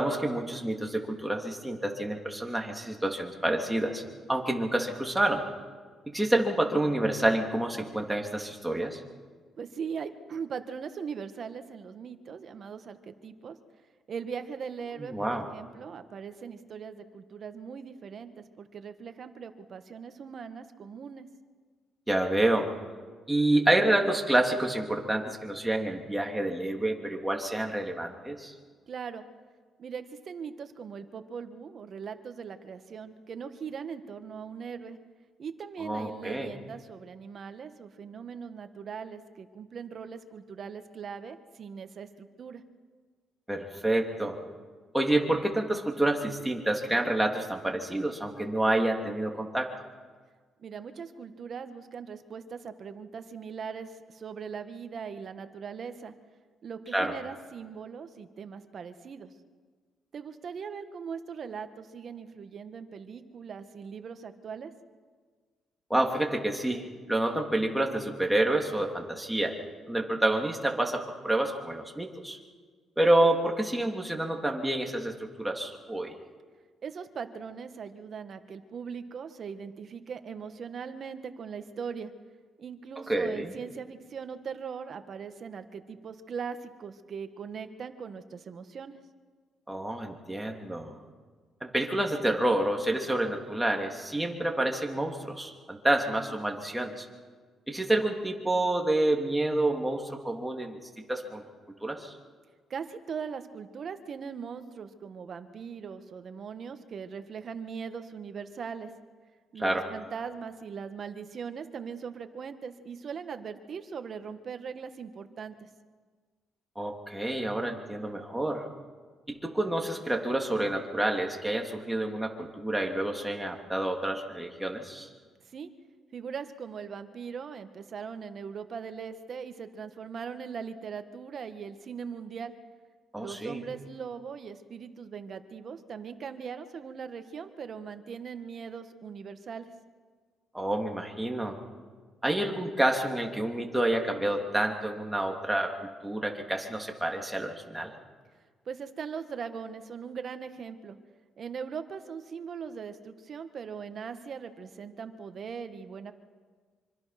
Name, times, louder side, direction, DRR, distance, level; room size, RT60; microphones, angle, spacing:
voice 1, 0.0-4.0 4.3-5.4 6.1-9.0 15.0-15.4 22.1-22.7 23.3-28.5 35.8-36.5 43.5-44.4 44.9-49.7 56.9-57.1 65.9-69.6 69.9-72.4 73.0-76.1 83.1-83.6 89.7-91.0 91.6-97.1 97.7-100.8 101.1-101.4 101.8-102.1 109.6-109.8 116.7-118.7 119.3-125.1 133.1-133.6 140.5-141.6 142.2-147.9, right 1 dB, 10° right, 1 dB, 3.3 m, -28 dB
voice 2, 9.6-13.6 14.1-21.3 28.9-29.3 29.8-35.0 35.4-42.6 50.6-56.1 56.6-59.3 60.1-64.7 76.8-82.1 82.6-89.0 102.7-108.9 109.5-115.7 125.5-125.7 126.1-132.5 133.2-139.7 148.7-151.0 151.4-156.1, right 6 dB, 55° right, 9 dB, 1.7 m, -40 dB
25.5 x 25.0 x 6.1 m, 1.5 s
cardioid pair, 90°, 0 cm